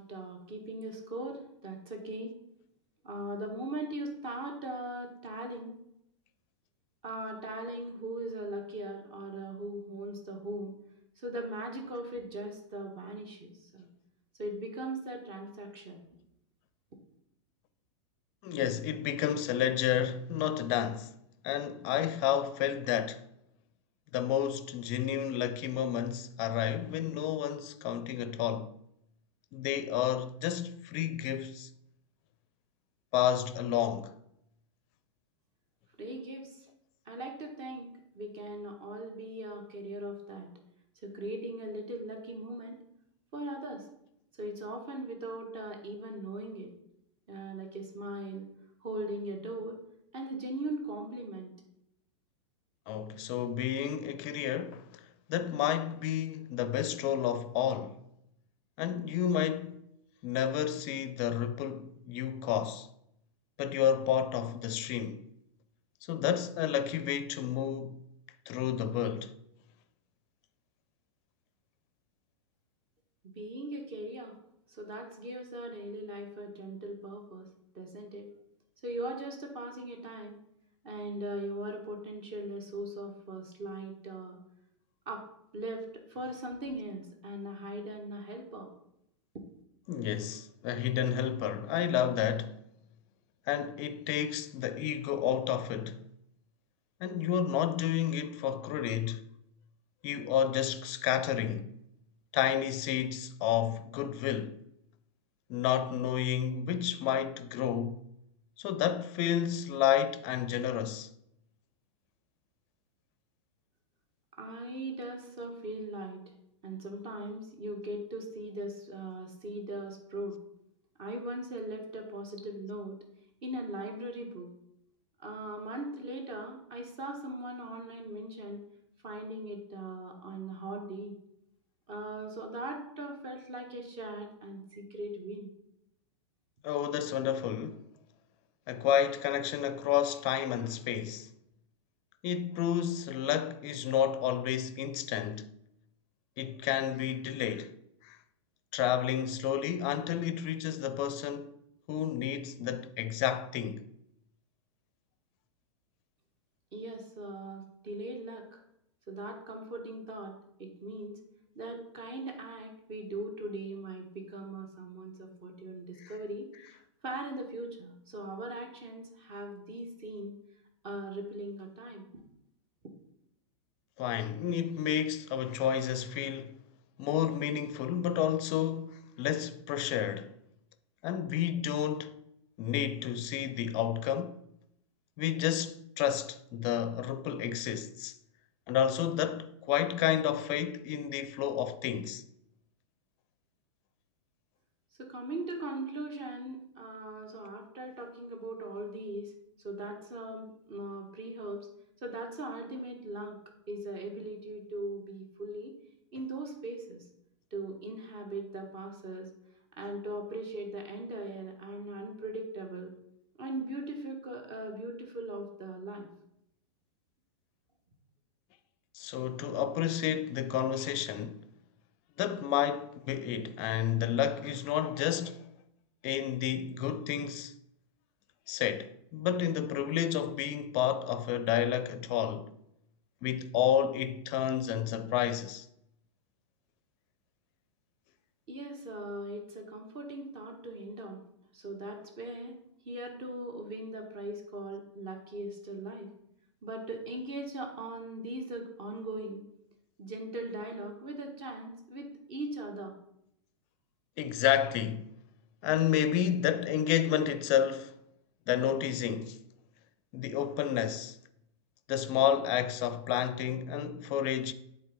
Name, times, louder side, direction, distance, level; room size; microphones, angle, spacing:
voice 1, 0.0-2.3 3.0-5.8 7.0-10.7 11.2-13.9 14.4-16.0 36.0-36.7 37.0-40.5 41.0-42.8 43.3-43.9 44.4-46.7 47.3-48.5 48.8-49.8 50.1-51.5 73.2-74.4 74.7-77.5 77.7-78.3 78.8-80.4 80.8-84.4 85.0-85.3 85.5-88.7 89.3-89.4 114.4-116.2 116.6-120.4 121.0-123.0 123.4-124.5 125.2-128.6 129.0-131.1 131.9-135.5 156.7-158.6 159.1-160.3 160.6-161.2 161.5-170.4 170.8-172.2 195.0-199.3 199.6-201.7 202.0-203.4 203.7-205.8 206.1-207.0 207.5-209.3 209.8-212.9 213.4-216.1 238.5-241.2 241.5-246.1 246.6-249.4 250.0-252.9, right 1 dB, 40° right, 1.4 m, -40 dB
voice 2, 18.4-21.1 21.4-23.2 24.1-28.7 29.5-31.7 33.1-34.2 52.9-55.0 55.3-58.0 58.8-59.8 60.2-62.9 63.6-65.2 66.1-68.0 68.5-69.3 89.9-92.7 93.5-96.1 97.0-99.2 100.0-101.8 102.3-104.6 105.5-108.0 108.6-111.1 136.6-137.8 138.7-141.3 142.2-145.5 146.4-147.7 148.0-148.2 148.7-151.5 151.9-153.8 166.0-166.1 174.0-176.6 177.0-180.3 181.0-182.2 182.6-184.4 185.2-188.1 188.7-192.2 218.9-221.5 222.2-225.4 226.0-227.5 228.5-232.5 233.2-235.7 254.2-255.1 255.6-258.0 258.5-259.4 260.1-261.2 261.9-264.5, left 10 dB, 40° left, 0.5 m, -30 dB
9.1 x 3.9 x 3.6 m
figure-of-eight pair, 100°, 16 cm